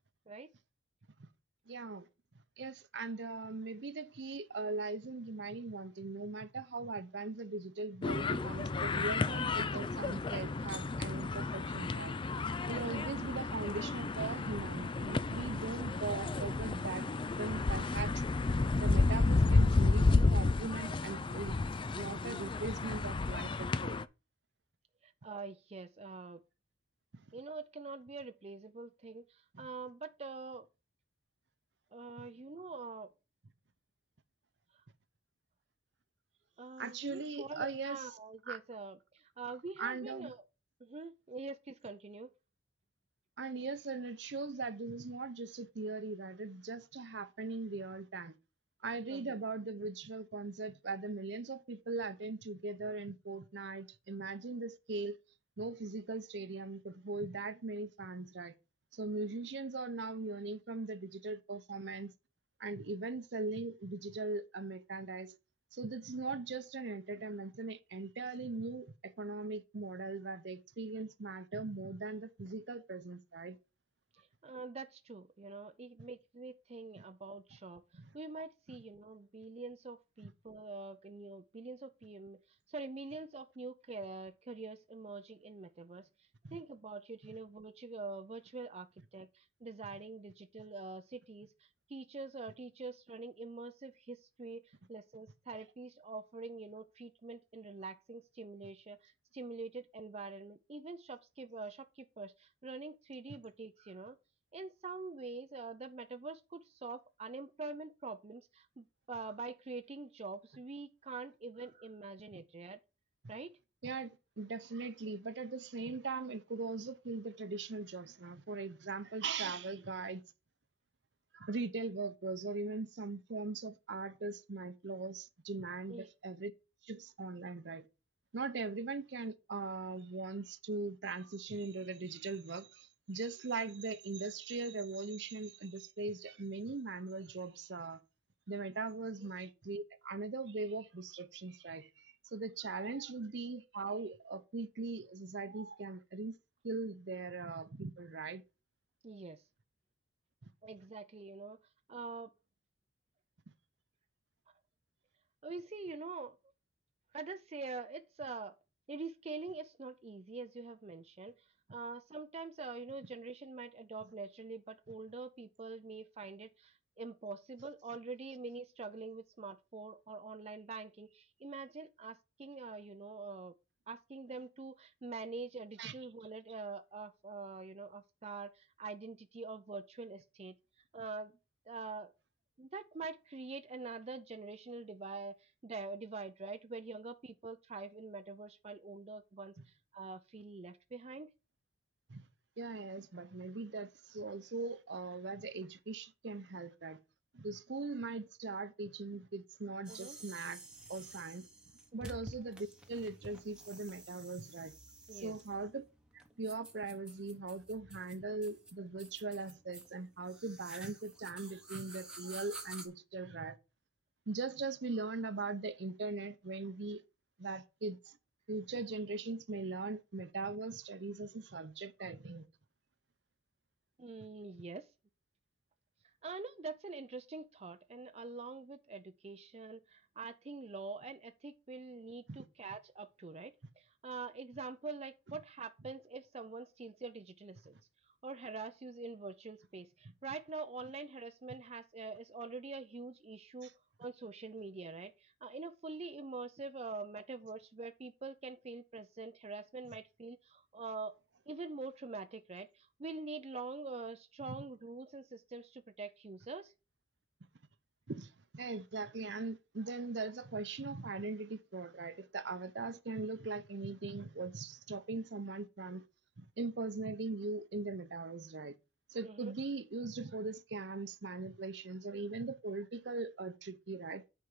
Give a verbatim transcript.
right? Yeah, yes, and uh, maybe the key uh, lies in reminding one thing: no matter how advanced the digital becomes, the relational ethics and care, facts, and imperfections are, will always be the foundation of the humanity. And if we don't uh, forget that, then perhaps the metaverse can truly be a complement and re- not a replacement of life itself. Uh, yes, uh, you know, it cannot be a replaceable thing, uh, but uh, uh, you know, uh, uh, we Actually, fall. uh, Ah, yes, yes, uh, uh, we have and been. um, Uh, mhm. Yes, please continue. And yes, and it shows that this is not just a theory, right? It's just happening real time. I read Mhm. about the virtual concert where the millions of people attend together in Fortnite. Imagine the scale. No physical stadium could hold that many fans, right? So musicians are now yearning from the digital performance and even selling digital uh, merchandise. So this is not just an entertainment, it's an entirely new economic model where the experience matter more than the physical presence, right? Uh, that's true. You know, it makes me think about shop. We might see, you know, billions of people, uh, new billions of P M, sorry, millions of new ca- careers emerging in metaverse. Think about it, you know, virtual uh, virtual architect designing digital uh, cities, teachers, uh, teachers running immersive history lessons, therapists offering, you know, treatment in relaxing stimulation, stimulated environment, even shopkeep, uh, shopkeepers running three D boutiques, you know. In some ways, uh, the metaverse could solve unemployment problems uh, by creating jobs we can't even imagine it yet, right? Yeah, definitely. But at the same time, it could also kill the traditional jobs now. For example, travel guides, retail workers, or even some forms of artists might lose demand if everything shifts online, right? Not everyone can uh, wants to transition into the digital work. Just like the industrial revolution displaced many manual jobs, uh, the metaverse might create another wave of disruptions, right? So the challenge will be how uh, quickly societies can reskill their uh, people, right? Yes, exactly. You know, uh, we see, you know, At the say, uh, it's uh, rescaling is not easy as you have mentioned. Uh, sometimes uh, you know generation might adopt naturally, but older people may find it impossible. Already, many struggling with smartphone or online banking. Imagine asking uh, you know uh, asking them to manage a digital wallet uh, of uh, you know of their identity or virtual estate. Uh, uh, that might create another generational divide di- divide, right? Where younger people thrive in metaverse while older ones uh, feel left behind. Yeah, yes, but maybe that's also uh, where the education can help, right? The school might start teaching kids not just Mm-hmm. math or science, but Mm-hmm. also the digital literacy for the metaverse, right? So, Yes. how to protect your privacy, how to handle the virtual assets, and how to balance the time between the real and digital, right? Just as we learned about the internet when we were kids, future generations may learn metaverse studies as a subject, I think. Mm, yes. Uh, no, that's an interesting thought. And along with education, I think law and ethic will need to catch up to, right? Uh, example like what happens if someone steals your digital assets or harass you in virtual space. Right now, online harassment has uh, is already a huge issue on social media, right? Uh, in a fully immersive uh, metaverse where people can feel present, harassment might feel uh, even more traumatic, right? We'll need long, uh, strong rules and systems to protect users. Yeah, exactly. And then there's a question of identity fraud, right? If the avatars can look like anything, what's stopping someone from impersonating you in the metaverse, right? So it could Mm-hmm. be used for the scams, manipulations, or even the political uh, tricky, right?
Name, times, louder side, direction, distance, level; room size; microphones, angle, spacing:
voice 1, 1.7-2.1 2.6-17.1 17.4-18.2 18.8-21.6 21.9-24.0 27.1-27.3 29.5-29.7 36.8-38.0 38.5-38.6 39.8-40.3 43.4-48.4 48.8-55.2 55.6-58.5 58.9-62.1 62.6-65.4 65.7-73.6 77.0-77.1 78.0-78.1 80.2-80.3 86.4-86.6 112.4-112.5 113.2-113.3 113.8-120.2 121.3-126.5 126.8-127.9 128.3-138.0 138.5-146.4 146.6-148.4 175.8-175.9 192.1-192.3 192.6-197.0 197.3-200.6 200.9-201.5 201.9-204.7 205.1-205.9 206.1-213.6 214.3-217.0 217.4-218.2 218.5-222.5 232.3-232.4 243.6-243.7 254.4-254.6 258.1-266.1 266.4-268.8 269.1-274.2, right 3 dB, 70° right, 0.7 m, -40 dB
sound 1, 8.0-24.0, left 3 dB, 25° left, 0.3 m, -32 dB
voice 2, 25.0-26.4 27.3-30.7 31.9-33.1 36.6-40.4 40.8-42.3 49.1-49.4 74.4-77.8 78.1-82.4 82.7-86.1 86.5-104.2 104.5-112.8 113.3-113.5 125.9-126.1 149.0-149.4 150.6-151.6 151.9-152.3 155.4-156.4 157.1-158.5 158.9-161.3 161.7-173.5 173.9-180.5 180.9-181.3 181.7-182.1 182.6-191.3 199.9-200.2 201.9-202.1 205.1-205.3 224.0-224.9 226.2-237.7 238.2-243.7 244.0-251.2 251.5-256.7 269.2-269.5, right 3 dB, 35° right, 0.5 m, -45 dB
sound 2, 199.8-212.9, right 2 dB, 5° right, 1.1 m, -52 dB
9.5 x 4.6 x 3.7 m
head